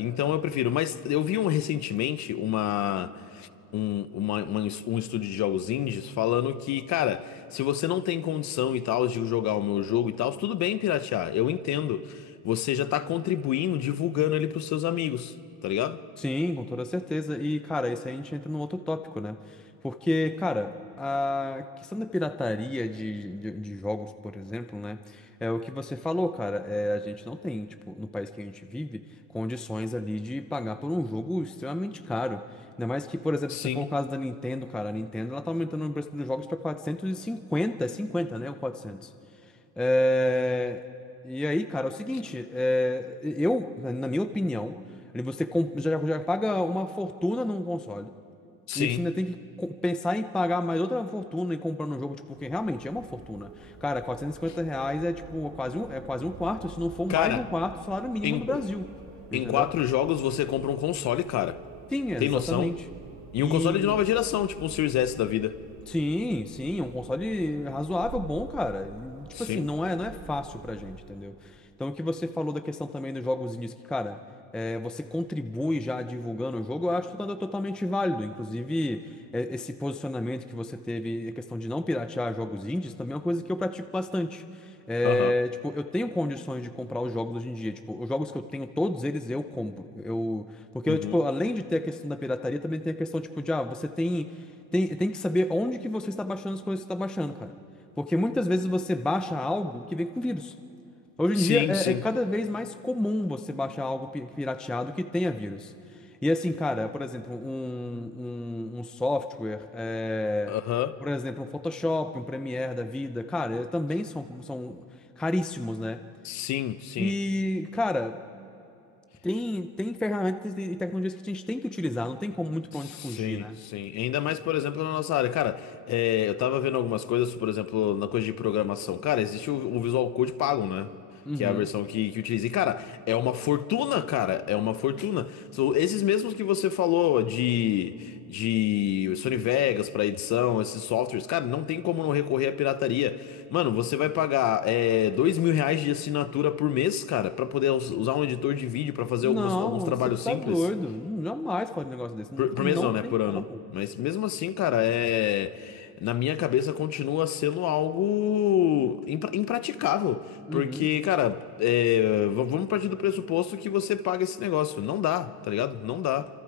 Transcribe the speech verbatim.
Então eu prefiro. Mas eu vi um, recentemente uma, um, uma, uma, um estúdio de jogos indies falando que, cara, se você não tem condição e tal de jogar o meu jogo e tal, tudo bem piratear, eu entendo. Você já tá contribuindo, divulgando ele pros seus amigos, tá ligado? Sim, com toda certeza. E, cara, isso aí a gente entra num outro tópico, né? Porque, cara, a questão da pirataria de, de, de jogos, por exemplo, né? É o que você falou, cara. É, a gente não tem, tipo, no país que a gente vive, condições ali de pagar por um jogo extremamente caro. Ainda mais que, por exemplo, se for o caso da Nintendo, cara, a Nintendo ela tá aumentando o preço dos jogos para quatrocentos e cinquenta, cinquenta, né? O quatrocentos. É... E aí, cara, é o seguinte, é... eu, na minha opinião, você comp... já, já paga uma fortuna num console. Sim. E você ainda tem que pensar em pagar mais outra fortuna e comprar no jogo, tipo, porque realmente é uma fortuna. Cara, quatrocentos e cinquenta reais é tipo quase um, é quase um quarto, se não for cara, mais de um quarto, salário mínimo em, do Brasil. Em entendeu? Quatro jogos você compra um console, cara. Sim, é, tem exatamente. Noção? E um e... console de nova geração, tipo um Series S da vida. Sim, sim, é um console razoável, bom, cara. Tipo sim. assim, não é, não é fácil pra gente, entendeu? Então o que você falou da questão também dos jogos indies, que, cara... É, você contribui já divulgando o jogo, eu acho totalmente válido. Inclusive, é, esse posicionamento que você teve, a questão de não piratear jogos indies, também é uma coisa que eu pratico bastante. É, uhum. Tipo, eu tenho condições de comprar os jogos hoje em dia. Tipo, os jogos que eu tenho, todos eles eu compro. Eu, porque, uhum. eu, tipo, além de ter a questão da pirataria, também tem a questão tipo, de, ah, você tem, tem, tem que saber onde que você está baixando as coisas que você está baixando, cara. Porque muitas vezes você baixa algo que vem com vírus. Hoje em sim, dia é, é cada vez mais comum você baixar algo pirateado que tenha vírus. E assim, cara, por exemplo, um, um, um software, é, uh-huh. por exemplo, um Photoshop, um Premiere da vida, cara, também são, são caríssimos, né? Sim, sim. E, cara, tem, tem ferramentas e tecnologias que a gente tem que utilizar, não tem como muito pra onde fugir, sim, né? Sim, ainda mais, por exemplo, na nossa área. Cara, é, eu tava vendo algumas coisas, por exemplo, na coisa de programação. Cara, existe o, o Visual Code pago, né? Que uhum. é a versão que, que utiliza. E, cara, é uma fortuna, cara. É uma fortuna. So, esses mesmos que você falou de, de Sony Vegas para edição, esses softwares, cara, não tem como não recorrer à pirataria. Mano, você vai pagar é, dois mil reais de assinatura por mês, cara, para poder usar um editor de vídeo para fazer alguns, não, alguns trabalhos tá simples. Doido. Jamais pode um negócio desse. Por, por mês não, não né? Por ano. Como. Mas mesmo assim, cara, é... na minha cabeça continua sendo algo impraticável. Porque, uhum. cara, é, vamos partir do pressuposto que você paga esse negócio. Não dá, tá ligado? Não dá.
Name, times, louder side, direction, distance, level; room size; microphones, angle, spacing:
voice 1, 0.0-15.3 15.6-16.0 33.5-33.9 48.7-49.0 57.1-57.4 58.2-58.6 59.3-61.6 62.2-62.7 63.3-65.5 69.3-69.7 85.0-85.3 90.9-91.1 101.4-102.0 110.5-111.0 116.2-117.1 123.0-130.9 131.4-150.6 152.4-153.5 153.7-166.3, left 11 dB, 45° left, 0.7 m, -27 dB
voice 2, 16.2-29.0 29.3-32.4 32.8-39.1 39.8-40.8 41.2-44.8 45.1-48.1 48.7-58.9 59.3-59.7 61.9-62.8 63.4-64.0 65.9-74.2 74.5-94.4 94.7-97.5 98.0-100.5 101.2-105.7 106.2-110.5 111.0-114.8 115.2-116.0 117.0-118.2 119.2-123.6 131.3-131.7 149.2-149.9 150.3-153.6 160.5-160.9, left 1 dB, ahead, 0.4 m, -30 dB
Wind, 52.3-71.4, right 5 dB, 55° right, 4.6 m, -46 dB
27.0 x 26.0 x 4.9 m
cardioid pair, 140°, 40 cm